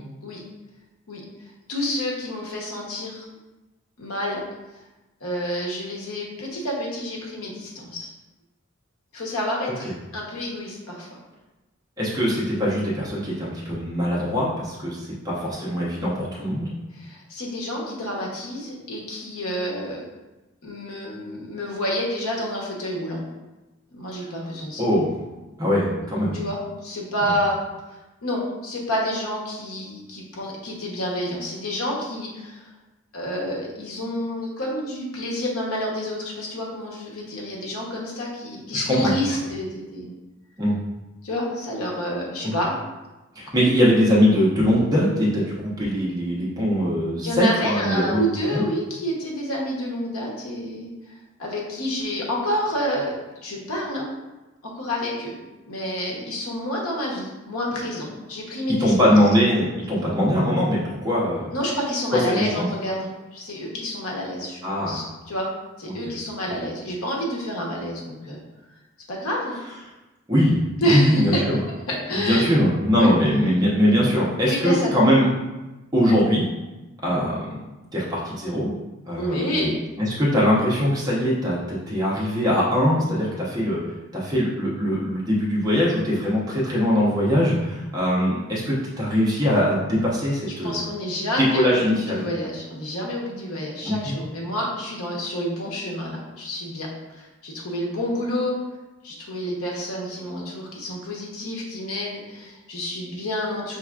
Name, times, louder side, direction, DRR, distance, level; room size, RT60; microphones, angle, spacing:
voice 1, 1.7-3.2 4.0-4.4 5.2-8.1 9.1-11.1 17.0-20.0 20.6-23.2 23.9-24.8 26.3-27.6 27.9-32.7 33.1-40.1 41.2-42.7 47.2-51.1 51.4-53.1 53.4-54.1 54.7-55.3 55.7-59.2 61.5-65.5 65.8-68.4 69.1-69.6 70.8-71.4 71.9-72.6 72.9-73.1 74.4-74.9 79.2-79.8 90.6-98.6 99.0-103.8, equal, 90° left, -2 dB, 1.0 m, -28 dB
voice 2, 12.0-16.7 24.8-25.1 25.6-26.4 27.2-27.3 38.7-39.1 40.6-40.8 42.4-42.5 43.3-48.6 58.8-61.5 62.1-62.7 64.6-65.1 65.9-66.0 70.3-71.6 72.1-75.2 75.9-76.4 77.0-77.6 77.9-78.7 79.1-79.7 80.0-83.8 84.1-90.8 91.4-92.2 93.8-94.1, equal, 20° right, -6 dB, 0.9 m, -21 dB
5.7 x 3.0 x 2.4 m, 1.1 s
head